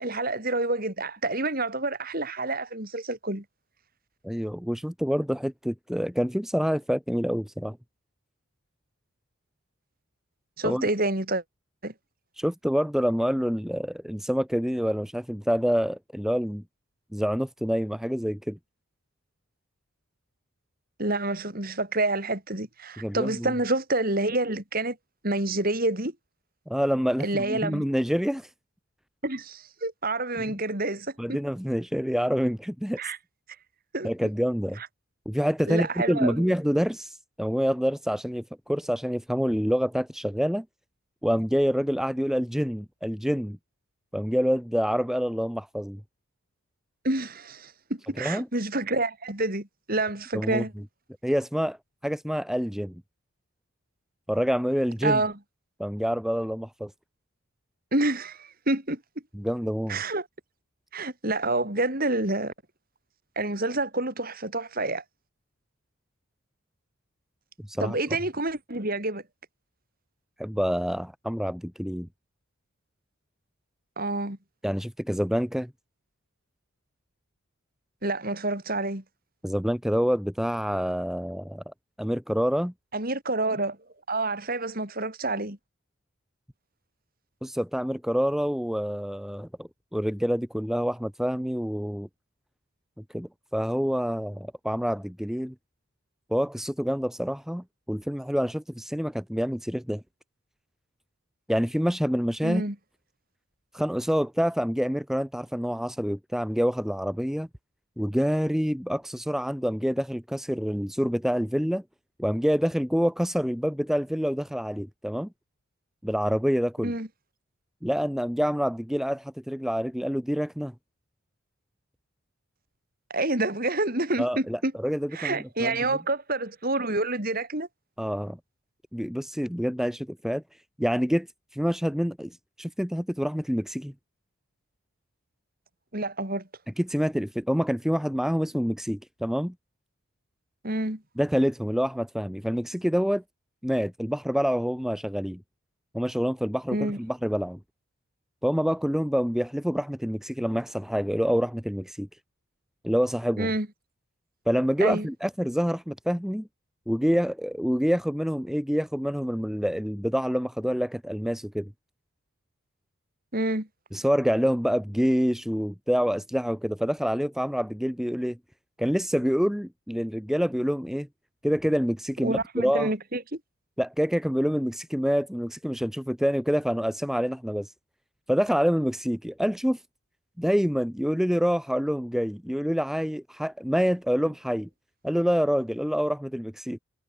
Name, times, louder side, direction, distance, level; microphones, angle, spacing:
voice 1, 0.0-3.4 10.6-11.4 11.8-11.9 21.0-25.0 25.2-26.1 27.2-27.8 29.2-31.4 33.0-33.2 33.9-34.3 35.7-36.4 47.0-50.7 55.0-55.4 57.9-59.0 59.9-60.3 60.9-62.5 63.4-65.0 67.8-69.2 74.0-74.4 78.0-79.0 82.9-83.8 84.1-85.6 102.4-102.7 116.8-117.1 123.1-124.7 125.1-127.7 135.9-136.5 140.6-141.0 146.7-147.0 153.4-153.7 154.8-155.1 163.3-163.7 172.2-173.4, right 2 dB, 40° right, 4.6 m, -28 dB
voice 2, 4.2-7.8 10.6-10.9 12.4-16.6 17.1-18.6 23.0-23.5 26.7-28.5 30.5-30.6 31.2-33.1 34.0-34.8 35.2-40.6 41.2-43.6 44.1-46.0 48.2-48.5 50.3-50.6 51.2-51.8 52.0-52.9 54.3-55.2 55.8-56.9 59.3-60.0 67.7-67.9 70.4-72.1 74.6-75.7 79.4-81.7 82.0-82.7 87.4-92.1 93.1-95.5 96.3-100.0 101.5-102.6 103.7-107.5 108.0-111.8 112.2-115.3 116.0-116.9 117.8-120.7 124.2-126.0 128.0-128.4 128.9-130.4 130.8-131.3 131.5-133.9 136.8-139.5 141.2-143.2 143.6-145.4 145.9-147.6 148.4-152.1 152.8-153.5 154.5-156.5 156.9-161.7 163.9-168.4 168.8-171.1 171.4-172.9 173.8-177.7 178.3-179.8 180.4-184.7 185.0-186.8, equal, ahead, 1.2 m, -27 dB
head